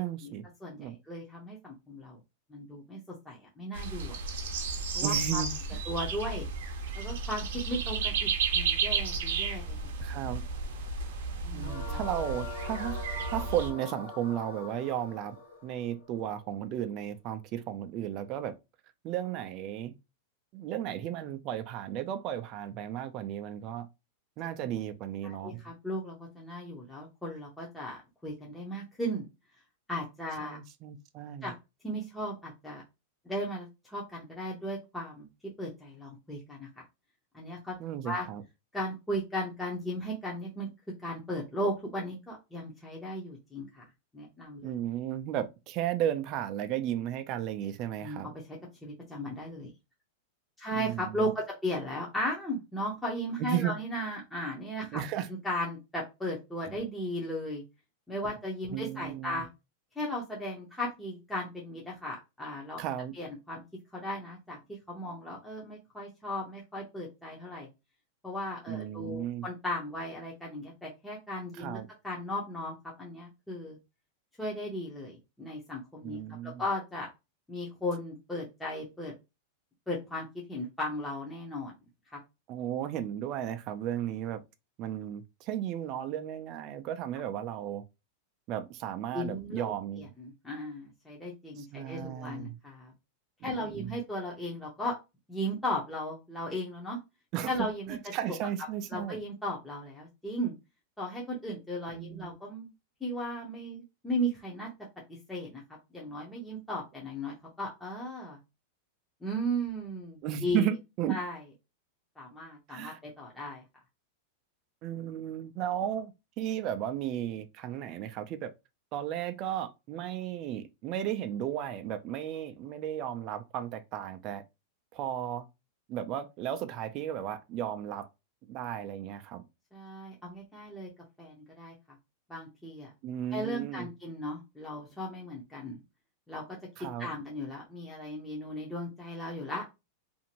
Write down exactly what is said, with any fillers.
โอเค เสียส่วนใหญ่เลยทำให้สังคมเรามันดูไม่สดใสอะ ไม่น่าอยู่อะ เพราะว่าความเห็นแก่ตัวด้วย แล้วก็ความคิดไม่ตรงกันอีก มันแย่ ดูแย่ไปหมด ครับ อืถ้าเรา ม ถ้า ถ้า ถ้าคนในสังคมเราแบบว่ายอมรับในตัวของคนอื่น ในความคิดของคนอื่น แล้วก็แบบเรื่องไหน เรื่องไหนที่มันปล่อยผ่านได้ก็ปล่อยผ่านไปมากกว่านี้ มันก็น่าจะดีกว่านีใ้ชเนาะ ่ครับ โลกเราก็จะน่าอยู่ แล้วคนเราก็จะคุยกันได้มากขึ้น อาจจะ ใช่ จากๆ ๆ ที่ไม่ชอบ อาจจะได้มาชอบกันก็ได้ ด้วยความที่เปิดใจลองคุยกันน่ะค่ะ อันเนี้ยก็ถอืม ือวจริ่งา ครับ การคุยกัน การยิ้มให้กันเนี่ย มันคือการเปิดโลก ทุกวันนี้ก็ยังใช้ได้อยู่จริงค่ะ แนะนำอเืลย ม แบบแค่เดินผ่านแล้วก็ยิ้มให้กัน ไรงี้ใช่ไหมอืม เอครับ? าไปใช้กับชีวิตประจำวันได้เลย ใช่อืครับ โลกก็ม จะเปลี่ยนแล้ว อ้าว น้องเขายิ้มให้เรานี่นา อ่า เนี่ยค่ะ เป็นการแบบเปิดตัวได้ดีเลย ไม่ว่าจะยิ้มอืด้วยสายตา ม แค่เราแสดงท่าทีการเป็นมิตรอะค่ะ อ่า เราครอัาจจะเปบ ลี่ยนความคิดเขาได้นะ จากที่เขามองแล้ว เออ ไม่ค่อยชอบ ไม่ค่อยเปิดใจเท่าไร เพราะว่า เออ่ือ ดูคม นต่างวัย อะไรกันอย่างเงี้ย แต่แค่การยคิ้ม รับ แล้วก็การนอบน้อมครับ อันเนี้ยคือช่วยได้ดีเลยในสังคมอืนี้ครับ แล้วก็ม จะมีคนเปิดใจ เปิด เปิดความคิดเห็นฟังเราแน่นอนครับ อ๋อ เห็นด้วยเลยครับเรื่องนี้ แบบมันแค่ยิ้มเนาะ เรื่องง่าย ๆ ก็ทำให้แบบว่าเราแบบสามารยถิ้แมบบโลยอม กเปลี่ยน อา ใช้ได้จริง ใชใช่ได้ทุกวันน่ะครับ แคอื่เรายิ้มให้ม ตัวเราเอง เราก็ยิ้มตอบเรา เราเองแล้วเนาะ แค่เรายิ้มในกระใจกอะครับ เชรา่ ๆ ๆ ๆ ก็ยิ้มตอบเราแล้ว จริง ต่อให้คนอื่นเจอรอยยิ้มเราอืม ก็ พี่ว่าไม่ ไม่มีใครน่าจะปฏิเสธนะครับ อย่างน้อยไม่ยิ้มตอบ แต่อย่างน้อยเขาก็ เออ อืม ดี ใช่ สามารถ สามารถไปต่อได้ค่ะ อืม แล้วพี่แบบว่ามีครั้งไหนไหมครับที่แบบตอนแรกก็ไม่ ไม่ได้เห็นด้วย แบบไม่ ไม่ได้ยอมรับความแตกต่าง แต่พอแบบว่า แล้วสุดท้ายพี่ก็แบบว่ายอมรับได้ อะไรเงี้ยครับ? ใช่ เอาง่าย ๆ เลยกับแฟนก็ได้ครับ บางทีอะอืแค่เรื่องการม กินเนาะ เราชอบไม่เหมือนกัน เราก็จะคคิดต่ารับ งกันอยู่แล้ว มีอะไรเมนูในดวงใจเราอยู่แล้ว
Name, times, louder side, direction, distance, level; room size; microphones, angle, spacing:
voice 1, 0.0-0.4 0.8-1.0 5.0-5.8 10.0-10.4 11.5-13.0 13.3-15.4 15.6-18.6 19.0-19.9 20.5-23.9 24.4-25.6 30.4-31.5 37.8-38.4 44.6-48.3 50.7-51.3 53.4-53.7 54.9-55.3 56.7-56.8 58.7-59.4 62.8-63.1 68.7-69.5 71.6-71.9 76.0-76.6 82.5-84.4 84.8-87.8 88.5-90.1 91.6-92.6 93.4-93.9 97.3-97.5 97.9-99.2 101.9-102.4 110.2-111.2 112.7-113.0 114.8-118.5 118.9-124.4 124.9-125.5 125.9-128.1 128.5-129.4 133.0-133.9 136.8-137.1, right 10 dB, 35° right, 0.4 m, -34 dB
voice 2, 0.6-2.2 2.5-4.2 4.9-5.4 5.9-6.5 6.9-10.2 10.9-11.1 11.4-12.0 24.7-24.8 25.2-29.3 29.9-30.6 31.4-31.5 31.8-32.8 33.2-35.3 35.6-36.8 37.3-37.8 38.0-38.3 38.7-40.7 41.0-43.8 44.1-44.7 48.0-48.2 48.8-49.7 50.6-55.0 55.4-57.6 58.1-59.5 60.0-62.8 63.1-63.6 63.9-64.6 64.9-67.7 68.2-71.8 72.0-73.8 74.4-76.2 76.4-77.1 77.5-79.1 79.9-81.7 82.1-82.2 89.1-92.9 93.4-94.9 95.3-97.0 97.5-98.0 98.9-100.5 101.0-102.7 103.0-104.7 105.1-105.6 105.9-108.4 109.2-110.7 111.1-111.4 112.2-113.6 129.7-130.9 131.2-131.7 132.3-132.9 133.3-135.8 136.3-136.6 137.0-139.6, equal, 5° left, 0.7 m, -36 dB
sound 1, 3.7-13.7, right 5 dB, 75° right, 0.6 m, -33 dB
sound 2, 11.6-16.8, left 3 dB, 70° left, 0.9 m, -43 dB
2.6 x 2.5 x 2.9 m
supercardioid pair, 155°, 0 cm